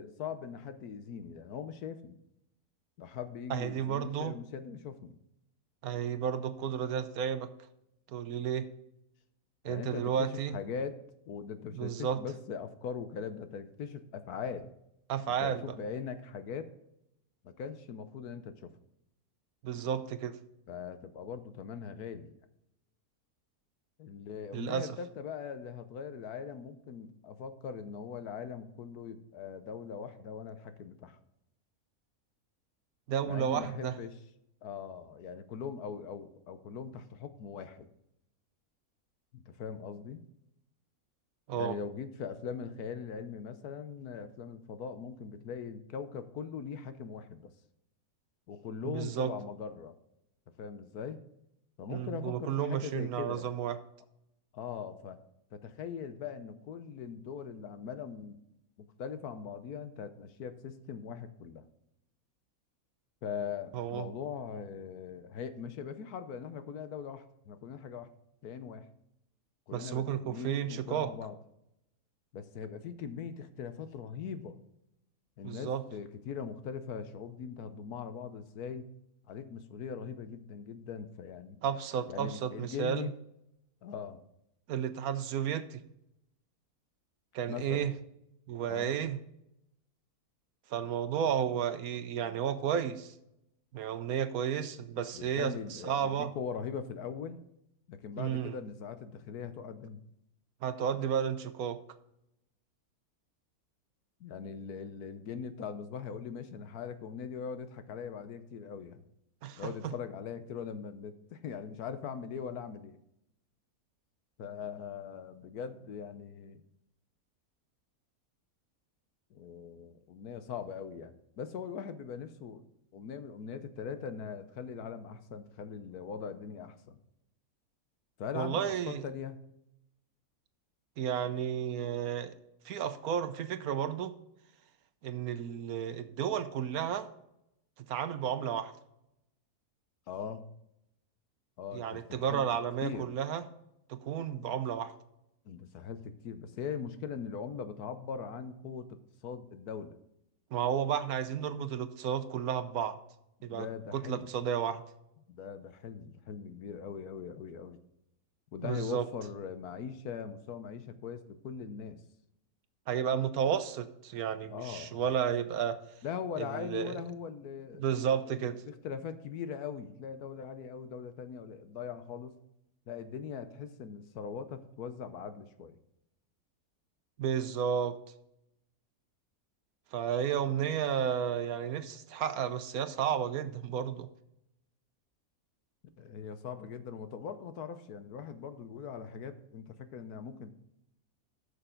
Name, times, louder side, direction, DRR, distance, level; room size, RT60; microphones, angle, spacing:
voice 1, 0.0-2.2 3.0-5.1 9.6-14.7 15.3-16.7 17.4-18.7 20.7-22.4 24.0-31.2 33.2-34.2 34.6-37.9 39.3-40.2 41.5-47.5 48.5-49.9 50.6-51.2 51.8-53.5 54.5-55.2 55.5-58.4 59.0-61.6 63.2-68.1 68.4-68.9 69.7-71.4 72.3-74.6 75.4-78.9 79.3-81.6 82.1-83.1 83.8-84.2 87.5-87.9 88.6-88.9 95.1-97.4 97.9-100.0 104.2-109.0 109.6-113.0 114.4-116.6 119.3-122.6 122.9-127.0 128.2-129.4 140.1-140.5 141.6-142.4 142.8-143.1 145.4-150.0 153.5-154.3 155.3-157.8 158.5-162.0 164.5-165.1 166.0-167.8 168.2-172.3 172.9-175.8 186.0-190.5, left 7 dB, 80° left, 10 dB, 1.3 m, -41 dB
voice 2, 3.5-4.3 5.8-7.5 8.1-8.7 9.6-10.6 11.7-12.2 15.1-15.6 19.6-20.4 24.5-24.9 33.1-33.9 41.5-41.8 48.8-49.3 51.9-53.8 63.7-64.1 69.7-71.1 75.4-75.8 81.6-83.1 84.7-85.8 87.3-87.9 88.5-89.2 90.7-93.1 93.7-96.3 98.2-98.5 100.6-101.8 109.4-109.7 128.3-129.0 131.0-132.4 132.6-134.1 135.0-137.1 137.9-138.7 141.7-143.4 143.9-144.9 150.5-153.0 153.4-153.7 153.9-154.8 158.6-159.1 162.9-165.8 166.4-167.0 167.8-168.6 177.2-178.0 179.9-184.1, right 8 dB, 75° right, 11 dB, 1.2 m, -32 dB
12.5 x 6.7 x 3.8 m, 0.81 s
omnidirectional pair, 1.6 m